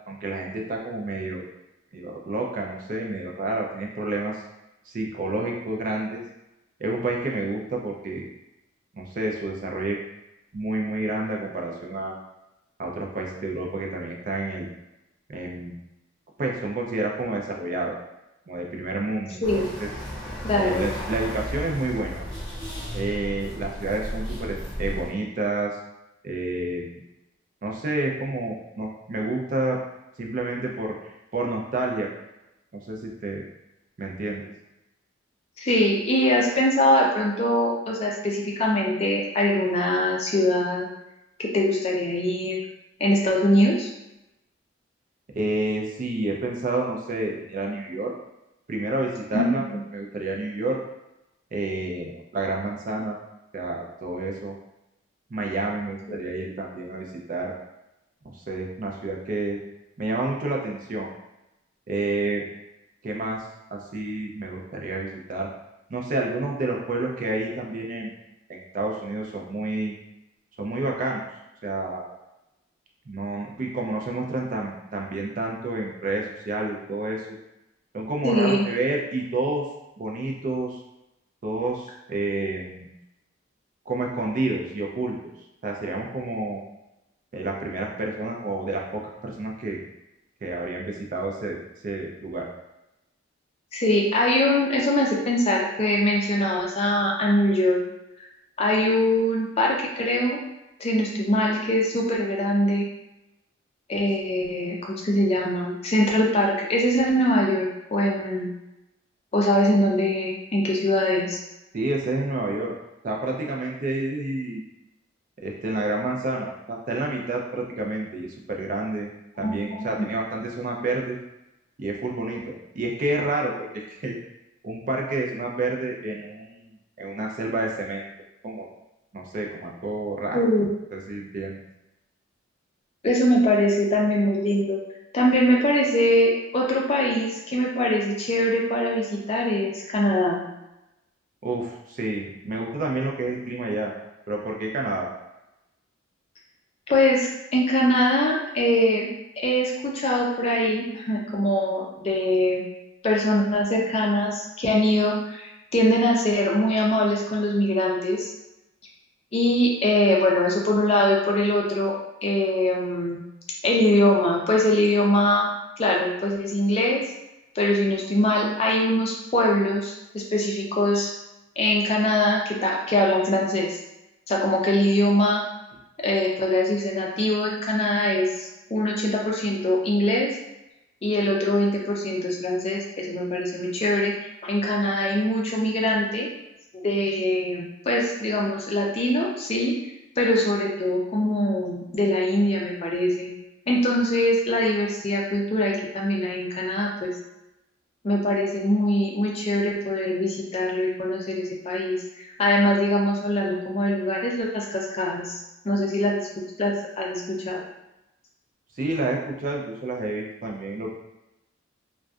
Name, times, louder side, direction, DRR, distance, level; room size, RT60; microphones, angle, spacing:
voice 1, 0.1-1.4 1.9-4.4 4.9-6.2 6.8-8.2 8.9-10.0 10.5-12.2 12.8-14.7 15.3-15.7 16.4-18.0 18.5-19.9 20.6-22.3 22.9-25.8 26.2-27.0 27.6-29.8 30.2-32.1 32.7-33.4 34.0-34.5 45.3-48.1 48.7-49.6 49.9-50.8 51.5-53.2 53.5-54.5 55.3-57.5 58.3-59.6 60.0-61.1 61.9-62.4 63.0-63.4 63.7-65.5 65.9-68.2 68.5-69.9 70.6-71.2 71.6-72.1 73.1-77.4 77.9-79.7 80.0-80.8 81.4-82.9 83.9-85.2 85.6-86.6 87.3-89.8 90.4-91.6 91.8-92.5 111.7-112.8 113.0-114.6 115.4-119.1 119.4-121.2 121.8-124.2 124.6-128.1 128.4-128.7 129.1-130.5 130.9-131.6 141.4-143.9 144.3-145.1 208.8-210.9, right 2 dB, 40° right, 0 dB, 0.4 m, -29 dB
sound 1, 19.4-25.1, equal, 5° left, 0.9 m, -34 dB
voice 2, 20.4-20.9 35.6-40.9 41.4-42.6 43.0-43.9 49.3-49.6 56.1-56.2 78.2-78.7 93.7-97.8 98.6-100.4 100.8-102.8 103.9-108.5 109.3-111.4 119.4-120.1 130.3-130.7 133.0-134.8 135.1-140.4 146.9-149.1 149.4-152.6 153.0-158.3 159.3-161.9 162.2-163.2 163.6-165.5 165.8-167.0 167.6-171.1 171.6-173.8 174.3-175.4 176.0-180.3 181.0-184.1 184.4-186.3 186.7-189.8 190.2-193.3 193.7-197.1 198.0-206.3 206.6-207.6, left 1 dB, 30° left, -1 dB, 0.4 m, -22 dB
2.5 x 2.2 x 2.3 m, 0.92 s
head